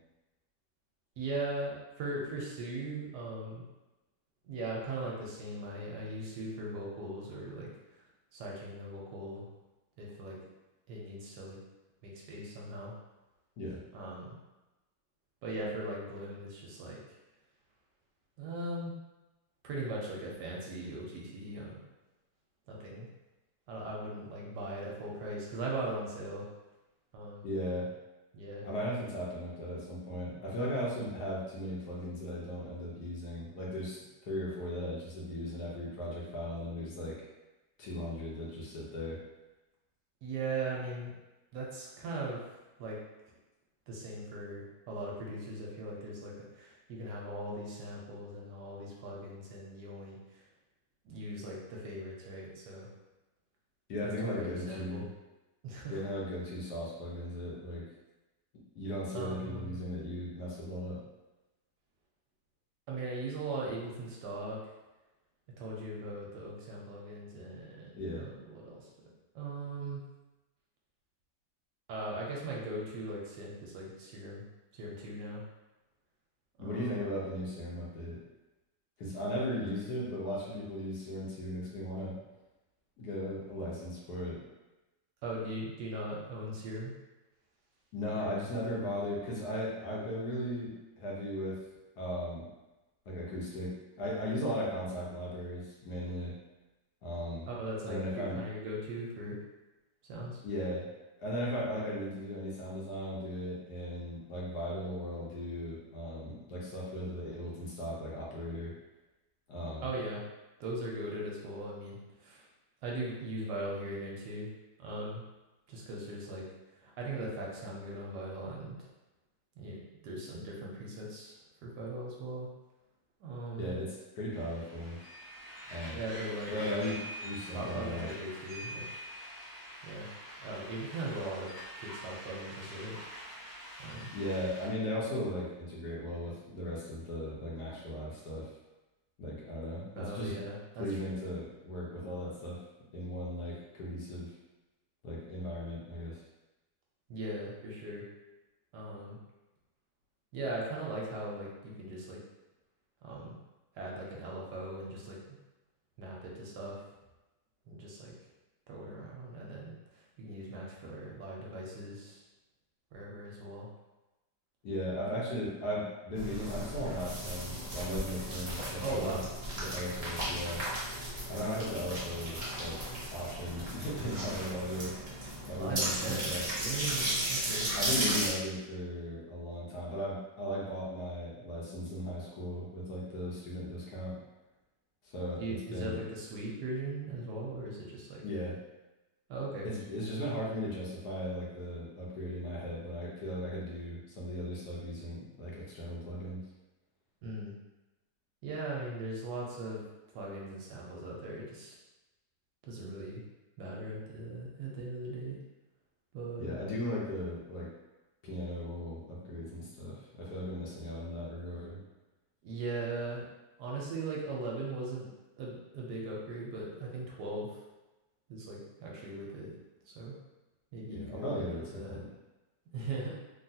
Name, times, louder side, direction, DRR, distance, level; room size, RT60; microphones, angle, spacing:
voice 1, 1.2-3.6 4.4-8.0 8.3-9.5 10.0-10.4 10.9-11.6 12.0-13.0 13.9-14.4 15.4-17.0 18.4-18.9 19.6-21.8 22.7-23.1 23.7-26.5 27.1-27.5 28.3-28.6 40.2-41.1 41.5-42.4 42.8-43.0 43.9-50.4 51.0-52.9 54.0-55.0 55.6-56.0 59.1-59.8 62.9-64.6 65.6-68.9 69.3-70.0 71.9-74.4 74.7-75.4 76.6-76.9 79.4-80.0 85.2-86.9 88.1-88.3 97.5-99.4 100.1-100.4 101.9-102.0 109.8-110.2 110.6-112.5 112.8-114.5 114.8-115.2 115.7-116.5 116.7-118.9 119.6-119.8 120.0-121.4 121.6-122.5 123.2-123.8 125.9-127.0 127.5-128.8 129.8-130.1 130.4-131.5 131.8-133.0 133.8-134.1 140.0-141.2 147.1-148.1 148.7-149.2 150.3-152.2 153.0-153.4 153.7-155.4 156.0-156.8 157.7-158.1 158.7-162.2 162.9-163.7 168.8-169.2 175.6-177.7 185.4-188.2 189.3-189.7 197.2-197.6 198.4-199.8 200.1-201.8 202.6-203.2 203.6-205.4 206.1-206.8 212.4-213.2 213.6-215.1 215.4-217.6 218.3-219.5 219.8-220.2 220.7-222.0 222.7-223.1, right 2 dB, 75° right, -3 dB, 1.2 m, -39 dB
voice 2, 27.4-27.9 28.6-34.0 34.3-37.1 37.8-39.2 53.9-55.1 55.9-57.8 58.7-61.0 67.9-68.3 76.6-78.2 79.0-82.2 83.0-84.4 87.9-91.6 92.0-92.4 93.1-96.3 97.0-97.5 97.9-98.4 100.4-100.9 101.2-108.7 109.5-109.9 123.6-125.0 125.7-126.0 126.5-128.1 134.1-138.5 139.2-140.4 140.8-142.6 142.9-144.3 145.0-146.2 164.6-169.2 169.6-170.6 171.3-174.9 175.5-176.5 177.7-184.2 185.1-186.0 188.2-188.6 189.6-196.4 206.4-207.7 208.2-211.8 220.9-221.6 221.9-222.1, left 1 dB, 70° left, -4 dB, 1.2 m, -37 dB
sound 1, 124.3-134.7, equal, 20° left, 0.6 m, -46 dB
sound 2, 166.1-178.3, right 1 dB, 45° right, 0.4 m, -35 dB
3.4 x 2.3 x 2.7 m, 1.1 s
omnidirectional pair, 1.9 m